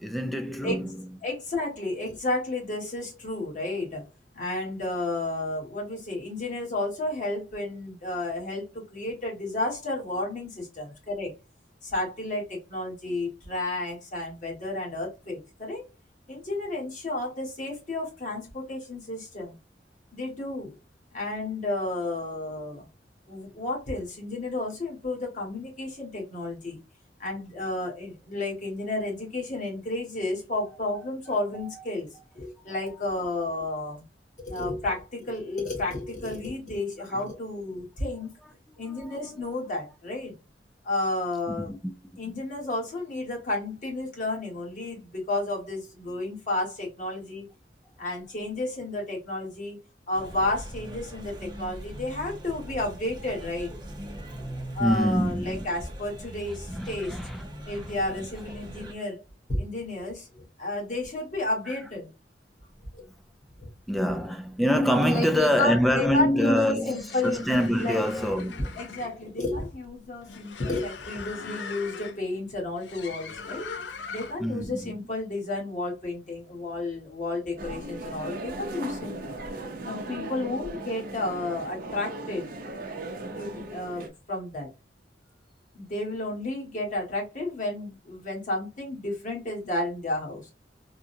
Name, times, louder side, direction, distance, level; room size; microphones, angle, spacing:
voice 1, 0.0-1.1 37.1-37.3 38.7-39.5 41.6-41.9 42.3-42.4 54.8-55.6 56.7-57.5 57.7-57.8 58.2-58.3 63.9-68.7 74.4-75.0, equal, ahead, 0.4 m, -26 dB
voice 2, 1.2-4.1 4.3-11.3 11.8-15.8 16.3-19.6 20.1-20.7 21.1-22.9 23.3-26.8 27.2-32.1 32.3-34.0 34.4-38.4 38.8-40.3 40.8-41.7 42.2-47.5 48.0-49.8 50.1-53.7 54.7-57.2 57.7-59.2 59.5-62.1 62.9-63.0 63.6-63.7 65.1-67.4 67.8-68.0 68.8-73.7 74.1-79.4 79.8-82.4 83.4-84.7 85.7-90.5, left 2 dB, 45° left, 1.6 m, -32 dB
sound 1, 50.1-58.9, right 1 dB, 25° right, 0.9 m, -41 dB
sound 2, 66.8-74.6, left 5 dB, 85° left, 0.5 m, -41 dB
sound 3, 77.6-84.1, right 2 dB, 55° right, 0.6 m, -37 dB
3.7 x 2.3 x 2.7 m
head